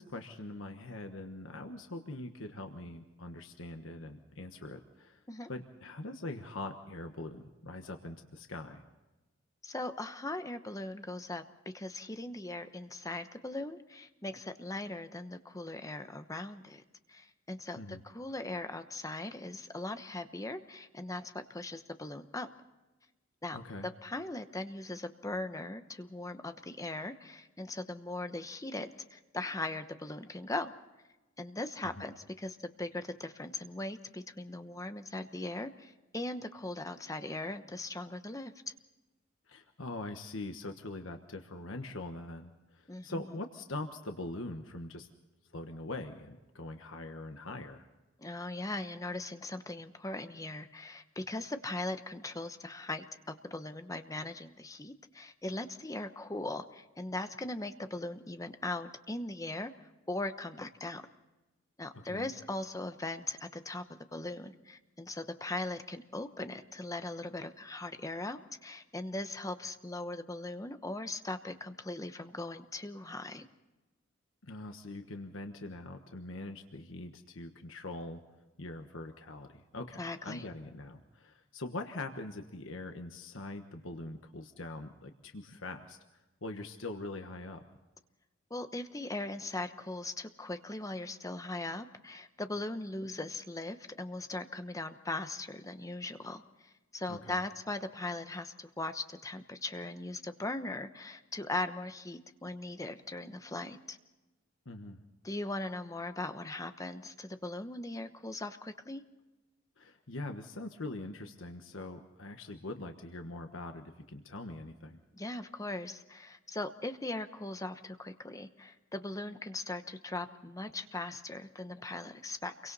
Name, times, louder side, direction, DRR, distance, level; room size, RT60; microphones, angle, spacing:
voice 1, 0.0-5.2 5.5-8.8 17.8-18.0 23.5-23.9 39.5-45.1 45.5-47.8 61.9-62.3 74.4-78.2 78.6-86.0 86.4-87.6 97.1-97.4 104.6-105.0 109.8-115.0, left 2 dB, 75° left, 5 dB, 1.3 m, -43 dB
voice 2, 9.6-11.4 11.7-16.8 17.1-22.5 23.4-30.7 31.4-38.7 42.9-43.2 48.2-61.0 61.8-63.8 64.1-73.5 80.0-80.5 88.5-104.0 105.2-109.0 115.1-122.7, left 2 dB, 15° left, 9 dB, 1.0 m, -39 dB
29.0 x 23.5 x 4.1 m, 1.1 s
head